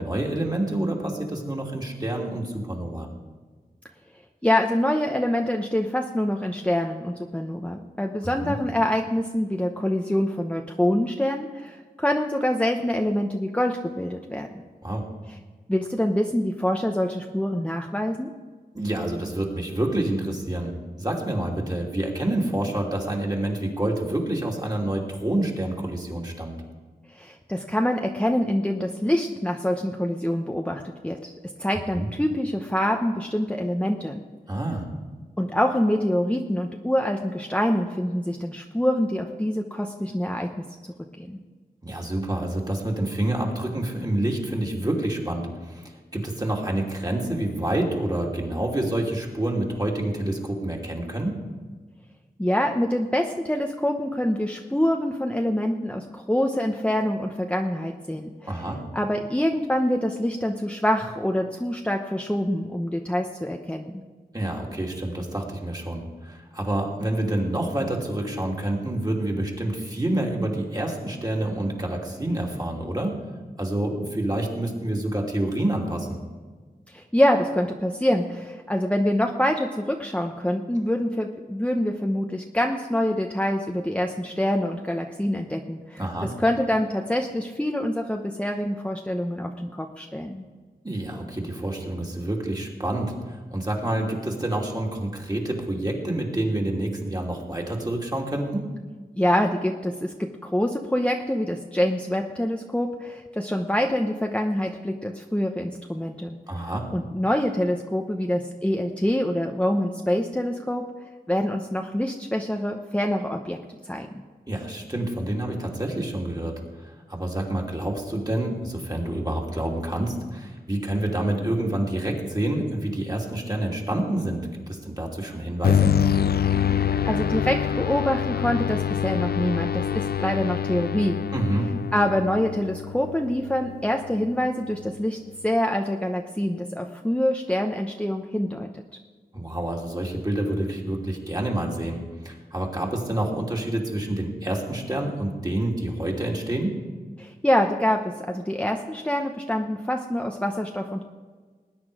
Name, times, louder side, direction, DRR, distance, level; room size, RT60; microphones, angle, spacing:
voice 1, 0.0-3.1 8.2-8.6 14.8-15.0 18.7-26.6 31.9-32.1 34.5-34.9 41.8-51.4 58.5-58.8 64.3-73.1 73.6-76.2 86.0-86.3 90.8-98.7 106.5-106.9 114.5-126.0 131.3-131.7 139.3-146.8, right 1 dB, 25° right, -1 dB, 2.8 m, -28 dB
voice 2, 4.4-14.5 15.7-18.3 27.1-31.3 31.6-34.2 35.4-40.7 41.2-41.4 52.4-58.6 58.9-64.1 76.9-86.0 86.4-90.5 99.2-106.3 106.9-110.9 111.3-113.6 113.8-114.2 127.0-131.2 131.9-138.7 147.2-151.0, left 1 dB, 5° left, 2 dB, 0.9 m, -25 dB
sound 1, 125.6-134.3, left 8 dB, 80° left, 0.4 m, -25 dB
20.0 x 9.6 x 4.9 m, 1.4 s
wide cardioid pair, 65°, 16 cm